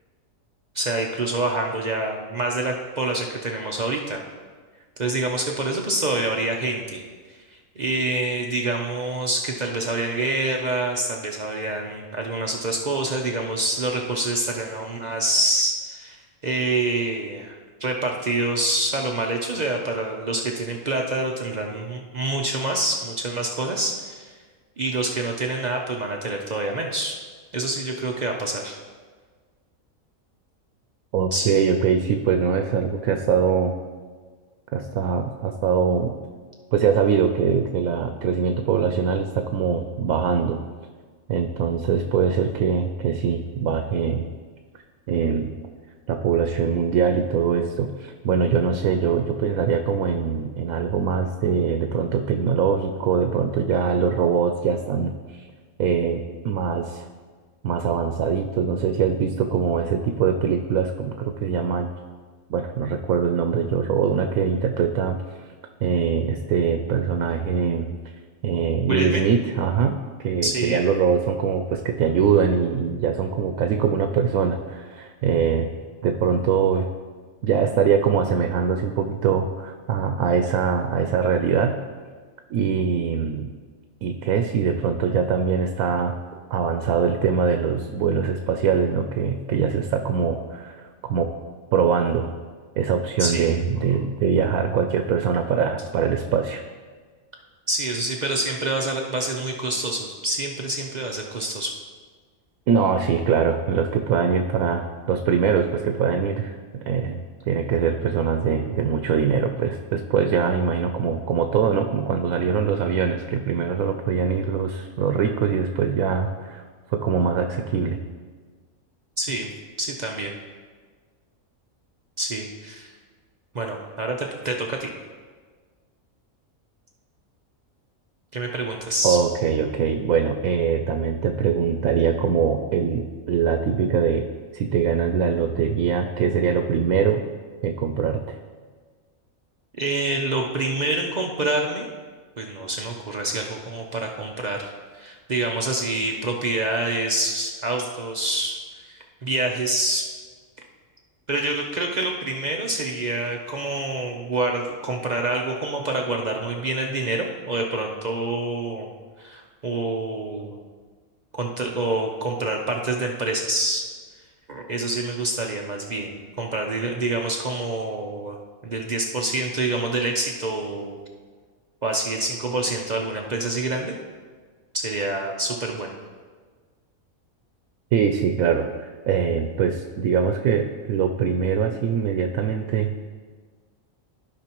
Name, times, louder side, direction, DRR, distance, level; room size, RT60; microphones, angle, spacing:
voice 1, 0.7-4.2 5.0-7.0 7.8-24.3 24.8-27.2 27.5-28.8 31.3-31.6 68.9-69.2 70.4-70.8 93.2-93.5 97.7-101.7 119.2-119.5 119.8-120.3 122.2-122.9 123.5-124.9 128.3-129.2 139.8-141.9 142.4-148.6 148.8-150.0 151.3-158.9 159.2-160.6 161.3-163.8 164.5-168.4 168.6-171.0 171.8-174.0 174.7-175.9, right 2 dB, 45° right, 1 dB, 0.6 m, -26 dB
voice 2, 31.1-33.7 34.7-36.1 36.7-40.6 41.3-44.2 45.1-45.5 46.1-55.4 55.8-57.1 57.6-61.9 62.5-65.2 65.8-67.9 68.4-70.0 70.2-75.7 76.0-76.9 77.4-81.8 82.5-83.5 84.0-86.2 86.5-91.3 91.7-92.3 92.8-96.6 102.7-116.6 116.9-118.0 129.0-134.3 134.5-137.2 137.6-138.4 177.9-183.1, right 7 dB, 85° right, 6 dB, 1.0 m, -22 dB
15.0 x 5.4 x 3.0 m, 1.5 s
omnidirectional pair, 1.4 m